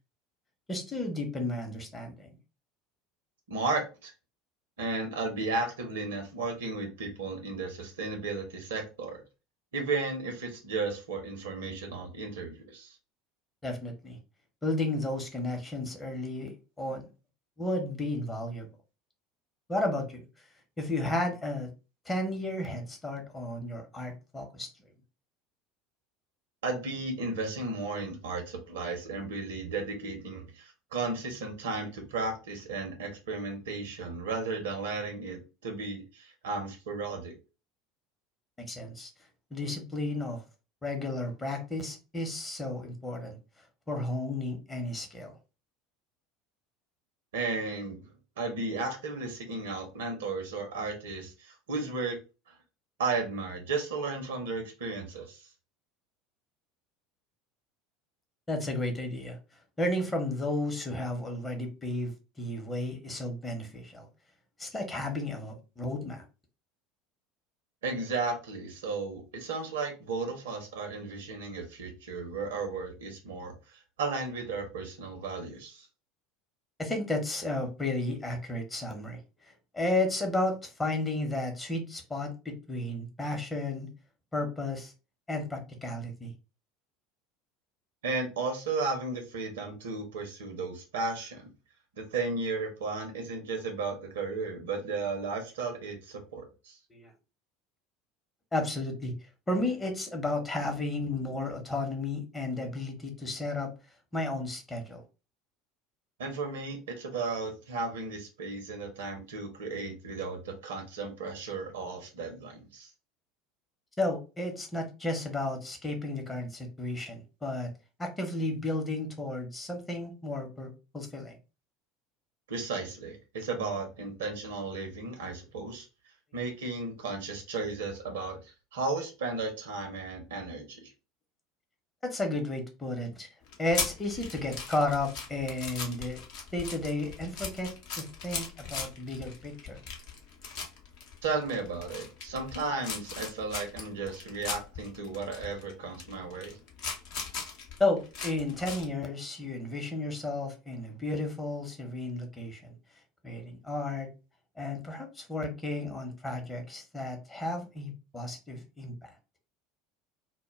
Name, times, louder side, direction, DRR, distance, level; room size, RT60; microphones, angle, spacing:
voice 1, 0.7-2.4 13.6-14.2 14.6-17.1 17.6-18.7 19.7-20.3 20.8-21.7 22.1-24.7 38.6-39.1 39.5-40.4 40.8-43.4 43.9-45.3 58.5-59.4 59.8-64.1 64.6-66.3 76.8-79.2 79.7-83.9 84.3-84.9 85.3-86.3 96.9-97.1 98.5-99.1 99.5-103.7 104.1-105.0 114.0-117.7 118.0-121.4 132.0-133.3 133.6-136.2 136.5-137.7 138.0-139.8 147.8-152.8 153.2-154.1 154.6-159.1, left 2 dB, 20° left, 3 dB, 0.8 m, -33 dB
voice 2, 3.5-4.1 4.8-9.2 9.7-13.0 26.6-37.3 47.3-48.1 48.4-52.2 52.5-52.6 53.0-55.5 67.8-75.9 88.0-91.5 92.0-96.8 106.2-112.9 122.5-125.9 126.3-128.4 128.7-130.9 141.2-146.5, right 3 dB, 70° right, 4 dB, 0.6 m, -34 dB
sound 1, 133.5-148.9, left 5 dB, 60° left, 0.6 m, -39 dB
2.1 x 2.1 x 3.0 m, 0.31 s
figure-of-eight pair, 70°, 0 cm